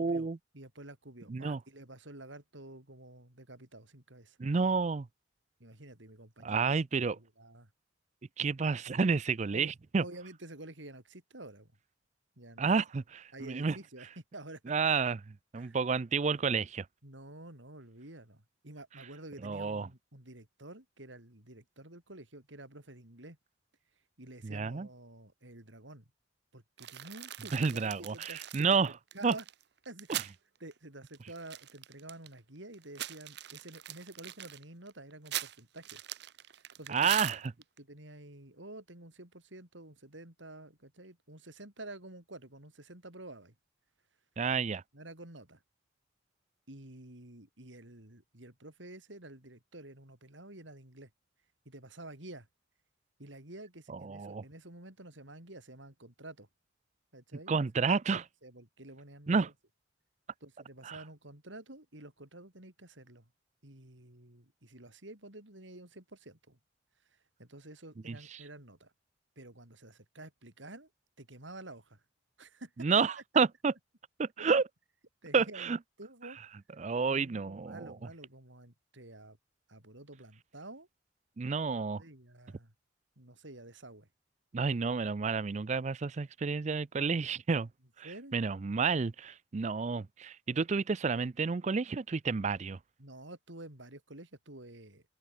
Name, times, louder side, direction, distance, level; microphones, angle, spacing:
voice 1, 0.0-0.4 1.3-1.6 4.4-5.1 6.4-7.2 8.4-10.0 12.6-13.8 14.7-15.2 15.5-16.9 19.4-19.9 24.4-24.9 27.5-28.9 29.2-29.3 30.1-30.2 36.9-37.4 44.4-44.8 53.9-54.4 57.5-58.3 59.3-59.5 60.8-61.0 68.1-68.4 72.8-73.7 74.2-74.6 75.3-75.8 76.8-77.9 81.4-82.0 84.5-87.7 88.0-92.8, right 5 dB, 35° right, 0.4 m, -30 dB
voice 2, 0.5-4.4 5.6-6.7 7.0-7.7 9.5-9.7 10.0-11.7 12.4-12.7 13.3-14.6 15.5-15.8 17.0-23.4 24.2-26.1 26.5-29.4 29.8-30.3 30.6-36.0 36.5-37.2 37.8-43.5 44.9-45.6 46.7-51.1 51.6-52.5 53.2-56.5 57.1-57.7 58.4-59.5 60.4-63.3 63.6-66.6 67.4-68.9 69.4-70.9 71.2-72.0 72.4-72.9 73.3-73.4 74.4-74.6 75.2-76.4 77.0-79.4 79.7-80.9 82.0-82.7 83.2-84.1 88.0-88.4 93.0-95.0, right 2 dB, 75° right, 4.9 m, -50 dB
Bag of Chips, 26.8-30.3 30.7-30.8 31.1-32.3 32.7-37.8, right 12 dB, 60° right, 0.9 m, -41 dB
head